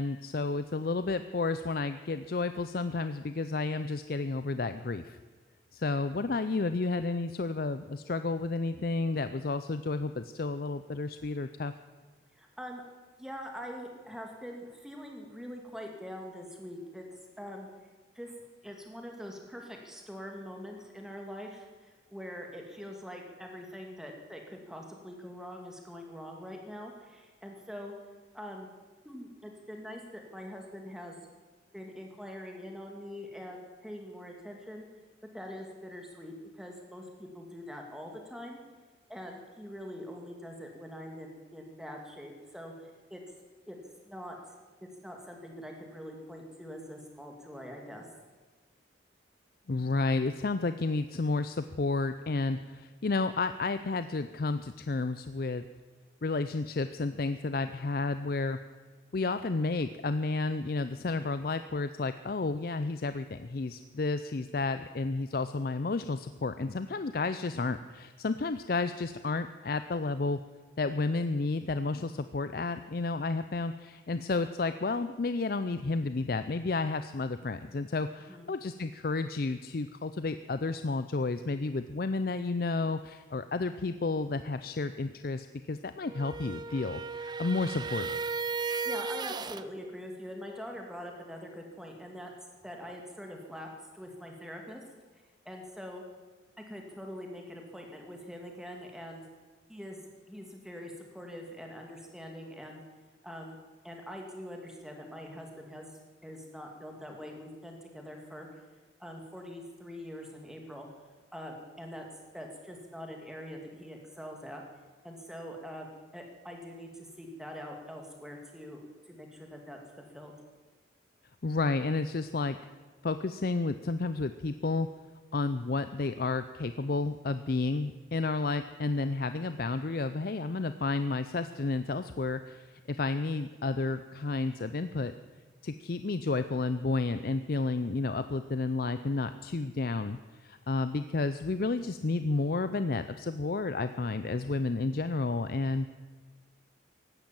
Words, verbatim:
And so it's a little bit forced when I get joyful sometimes because I am just getting over that grief. So what about you? Have you had any sort of a, a struggle with anything that was also joyful but still a little bittersweet or tough? Um, yeah, I have been feeling really quite down this week. It's um, this. It's one of those perfect storm moments in our life where it feels like everything that, that could possibly go wrong is going wrong right now. And so um, it's been nice that my husband has been inquiring in on me and paying more attention, but that is bittersweet because most people do that all the time, and he really only does it when I'm in, in bad shape. So it's it's not it's not something that I can really point to as a small joy, I guess. Right. It sounds like you need some more support. And, you know, I, I've had to come to terms with relationships and things that I've had where we often make a man, you know, the center of our life, where it's like, oh, yeah, he's everything. He's this, he's that, and he's also my emotional support. And sometimes guys just aren't. Sometimes guys just aren't at the level that women need that emotional support at, you know, I have found. And so it's like, well, maybe I don't need him to be that. Maybe I have some other friends. And so I would just encourage you to cultivate other small joys, maybe with women that you know or other people that have shared interests, because that might help you feel more supported. Yeah, I absolutely agree with you. And my daughter brought up another good point, and that's that I had sort of lapsed with my therapist. And so I could totally make an appointment with him again. And he is he's very supportive and understanding. And um, and I do understand that my husband has is not built that way. We've been together for um, forty-three years in April. Um, and that's that's just not an area that he excels at. And so um, I do need to seek that out elsewhere to to make sure that that's fulfilled. Right, and it's just like focusing with sometimes with people on what they are capable of being in our life, and then having a boundary of, hey, I'm going to find my sustenance elsewhere if I need other kinds of input to keep me joyful and buoyant and feeling, you know, uplifted in life and not too down. Uh, because we really just need more of a net of support, I find, as women in general. And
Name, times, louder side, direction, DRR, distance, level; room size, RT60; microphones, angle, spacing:
voice 1, 0.0-5.2 5.7-11.7 49.7-55.6 56.2-58.6 59.1-70.4 70.8-88.2 121.4-122.6 123.0-124.9 125.3-135.1 135.6-145.9, left 3 dB, 55° left, 11 dB, 0.5 m, -31 dB
voice 2, 12.4-12.8 13.2-17.7 18.1-18.4 18.6-27.9 28.3-28.7 29.0-31.2 31.7-34.8 35.3-38.6 39.1-43.2 43.7-43.8 44.0-44.4 44.8-48.0 78.3-78.5 88.6-92.3 92.6-94.8 95.5-96.0 96.6-99.2 99.7-100.0 100.3-102.8 103.2-103.6 103.8-105.9 106.2-108.5 109.0-110.9 111.3-112.0 112.3-114.6 115.0-119.8 120.1-120.3, equal, 5° right, 1 dB, 2.3 m, -44 dB
sound 1, 86.0-89.7, right 4 dB, 25° right, 0.4 m, -35 dB
16.0 x 12.0 x 7.6 m, 1.4 s
head